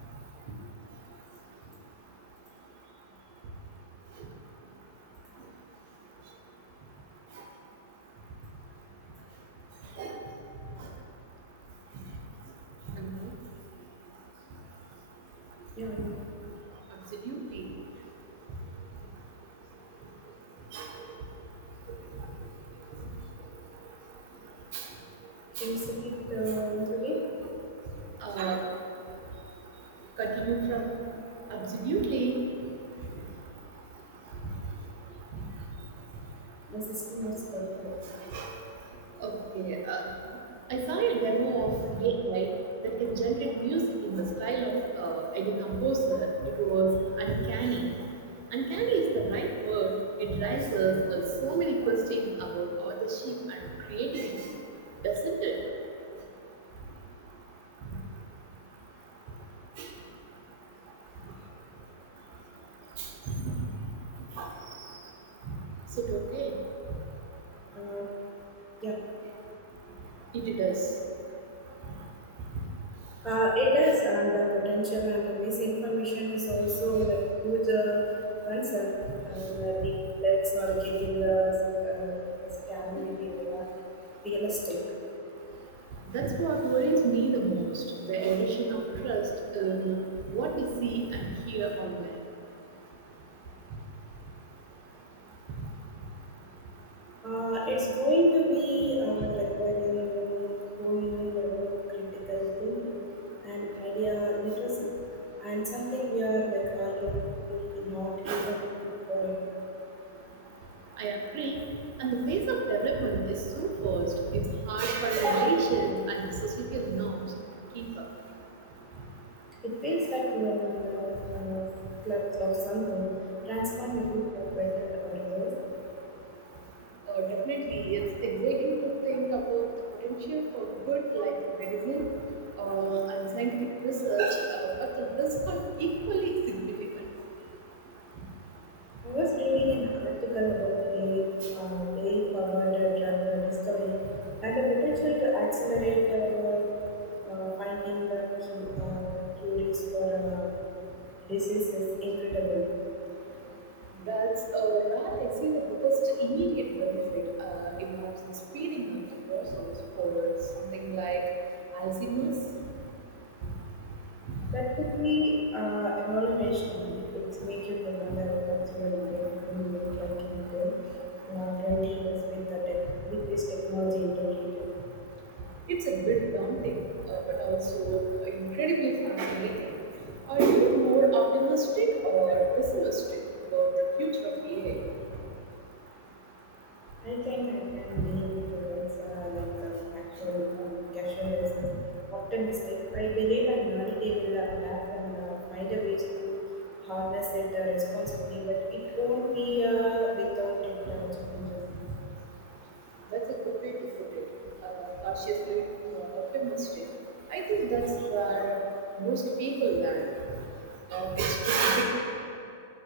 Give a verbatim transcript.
Yeah, absolutely. Can you say it uh, once again? Uh, Continue from absolutely. My system was perfect. Okay. Uh, I saw a demo of A I that can generate music in the style of uh, a composer. It was uncanny. Uncanny is the right word. It raises uh, so many questions about authorship and creativity, doesn't it? Is it okay? Uh, yeah. It does. Uh, it does, and the potential and the misinformation is also a huge uh, concern. And uh, the threats are getting uh, uh, scary, they are realistic. That's what worries me the most, the erosion of trust in what we see and hear online. Uh, it's going to be uh, requiring a whole new level of critical thinking and idea literacy, and something we are like arguably not even prepared I agree, and the pace of development is so fast, it's hard for regulations and the societal norms to keep up. It feels like we are in the uh, clutch of something transformative for better or worse. Uh, definitely, it's exciting to think about the potential for good like medicine uh, and scientific research, uh, but the risks are equally significant. I was reading an article about a uh, very powered drug discovery and the potential to accelerate uh, uh, finding the cu- uh, cures for uh, diseases incredible. That's uh, where I see the biggest immediate benefit uh, in perhaps the speeding up the process for something like Alzheimer's. That could be uh, evaluation. It's make you remember what's really going like in the uh, twenty years with, the tech, with this technology integrated. It's a bit daunting, uh, but also incredibly fascinating. Are you more optimistic or pessimistic about the future of A I? I think I can lean towards uh, like uh, actual um, casualism, optimistic. I believe I humanity will adapt and uh, find a ways to harness it uh, responsibly, but it won't be uh, without it uh, challenges. That's a good way to put it. Uh, cautiously uh, optimistic. I think that's where most people land. Uh, it's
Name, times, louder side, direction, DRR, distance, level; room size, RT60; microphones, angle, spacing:
voice 1, 15.8-16.1 25.6-27.2 36.7-36.8 37.1-37.9 67.8-68.1 68.8-69.0 73.2-78.0 78.5-78.9 79.2-81.5 81.8-82.3 82.7-83.6 84.2-84.8 97.2-100.5 100.8-103.0 103.4-104.9 105.4-108.6 109.1-109.4 115.2-115.5 119.8-121.6 122.0-123.1 123.5-125.5 139.0-141.3 141.5-144.0 144.4-146.7 147.2-150.5 151.3-152.6 164.5-170.7 171.3-172.8 173.1-174.6 187.0-191.6 192.1-196.4 196.9-198.6 199.0-201.6, equal, ahead, -6 dB, 0.5 m, -30 dB
voice 2, 17.3-17.7 20.7-20.9 24.7-24.8 25.6-25.7 28.2-28.6 30.2-30.9 31.5-32.3 38.3-38.5 39.2-40.0 40.7-42.5 42.8-46.3 46.6-47.9 48.5-49.9 50.2-53.6 53.9-54.5 55.0-55.5 59.8-59.9 63.3-63.6 64.4-64.5 66.1-66.5 70.3-70.8 83.0-83.1 86.1-89.2 89.5-90.0 90.3-92.0 108.2-108.5 111.0-111.5 112.0-113.2 113.5-114.1 114.3-117.3 117.7-117.9 127.1-129.6 130.0-132.0 132.6-136.6 154.1-158.1 158.5-159.0 159.3-159.7 160.0-160.3 160.7-161.2 161.7-162.3 164.3-164.4 175.7-176.8 177.1-179.7 180.3-183.0 183.5-183.7 184.0-184.8 203.1-203.2 203.6-203.7 204.6-206.8 207.3-208.6 209.0-210.0 210.9-211.8, right 4 dB, 55° right, 1 dB, 0.3 m, -29 dB
2.3 x 2.1 x 2.7 m, 2.6 s
hypercardioid pair, 110°, 0 cm